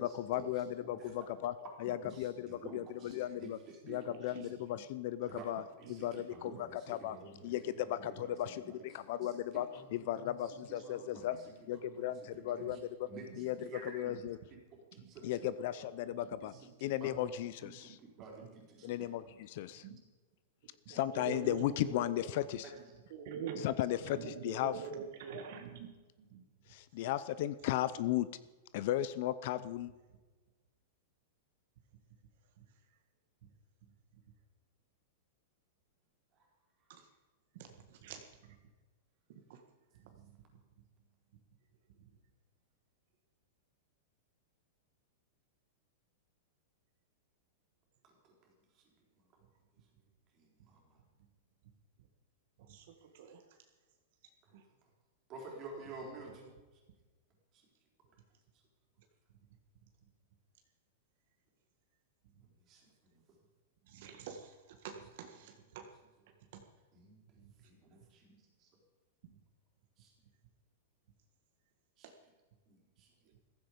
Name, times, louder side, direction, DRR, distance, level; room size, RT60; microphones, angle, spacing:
voice 1, 0.0-1.5 1.8-3.6 3.9-5.6 5.9-7.2 7.4-9.7 9.9-11.4 11.7-13.1 13.4-13.6 13.9-14.4 15.2-16.5 16.8-17.9 18.8-19.8 20.9-22.6 23.6-24.7 26.7-28.3 28.7-29.9, left 13 dB, 45° left, 16 dB, 0.6 m, -36 dB
voice 2, 0.9-1.3 1.6-4.5 5.2-9.4 9.7-12.8 13.1-14.6 14.9-15.4 15.8-15.9 16.4-19.1 22.6-22.7 36.3-36.5 36.8-36.9 48.0-49.4 49.8-50.0 50.3-51.0 54.4-54.9 55.3-56.5 56.7-56.8 57.5-57.7 58.0-58.1 58.5-58.6 62.4-63.2 66.9-68.7 70.0-70.1 72.0-72.1 72.7-73.3, right 3 dB, 25° right, 0 dB, 4.2 m, -53 dB
voice 3, 4.3-4.8 6.4-6.6 7.4-7.5 8.0-8.1 12.5-12.7 13.3-13.4 16.1-16.3 18.3-18.5 19.8-20.0 20.8-22.3 23.1-23.7 24.0-25.9 26.3-26.5 32.6-32.7 36.9-37.1 37.5-38.6 39.3-39.6 39.9-40.4 42.0-42.1 52.6-53.6 54.5-54.6 56.3-56.4 63.9-65.8 66.5-66.6 67.4-67.7 69.2-69.4 72.0-72.1, right 6 dB, 50° right, 5 dB, 1.6 m, -46 dB
15.5 x 15.0 x 5.1 m, 1.3 s
supercardioid pair, 175°, 0 cm